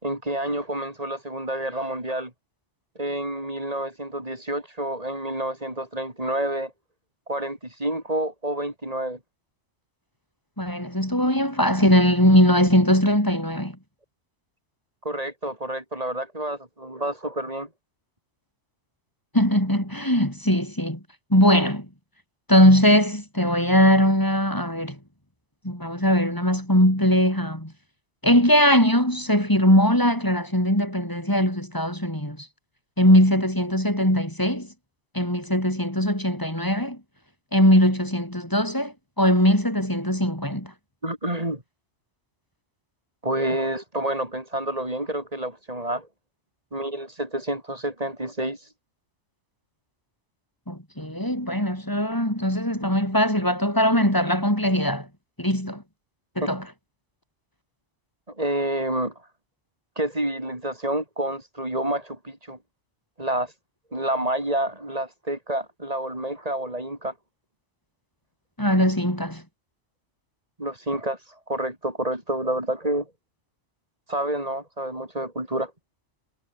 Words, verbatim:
¿En qué año comenzó la Segunda Guerra Mundial? ¿En mil novecientos dieciocho, en mil novecientos treinta y nueve, cuarenta y cinco o veintinueve? Bueno, eso estuvo bien fácil en el mil novecientos treinta y nueve. Correcto, correcto. La verdad que va, va súper bien. Sí, sí. Bueno, entonces te voy a dar una, a ver, vamos a ver una más compleja. ¿En qué año se firmó la Declaración de Independencia de los Estados Unidos? ¿En mil setecientos setenta y seis, en mil setecientos ochenta y nueve, en mil ochocientos doce o en mil setecientos cincuenta? Pues bueno, pensándolo bien, creo que la opción A, mil setecientos setenta y seis. Ok, bueno, eso entonces está muy fácil, va a tocar aumentar la complejidad. Listo, te toca. Eh, ¿qué civilización construyó Machu Picchu? ¿La, la maya, la azteca, la olmeca o la inca? Ah, los incas. Los incas, correcto, correcto. La verdad que sabes, ¿no? Sabes mucho de cultura.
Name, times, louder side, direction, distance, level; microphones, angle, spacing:
voice 1, 0.0-2.3 3.0-6.7 7.3-9.2 15.0-17.7 41.0-41.6 43.2-46.1 46.7-48.6 56.4-56.5 58.3-59.1 60.0-62.6 63.2-63.5 63.9-67.1 70.6-73.1 74.1-75.7, right 1 dB, 30° right, 5.0 m, -28 dB
voice 2, 10.6-13.8 19.3-21.0 21.3-21.9 22.5-25.0 25.6-27.7 28.2-32.5 33.0-34.7 35.1-37.0 37.5-40.7 50.7-55.1 55.4-55.8 56.4-56.6 68.6-69.4, equal, 15° left, 7.0 m, -20 dB
omnidirectional pair, 1.3 m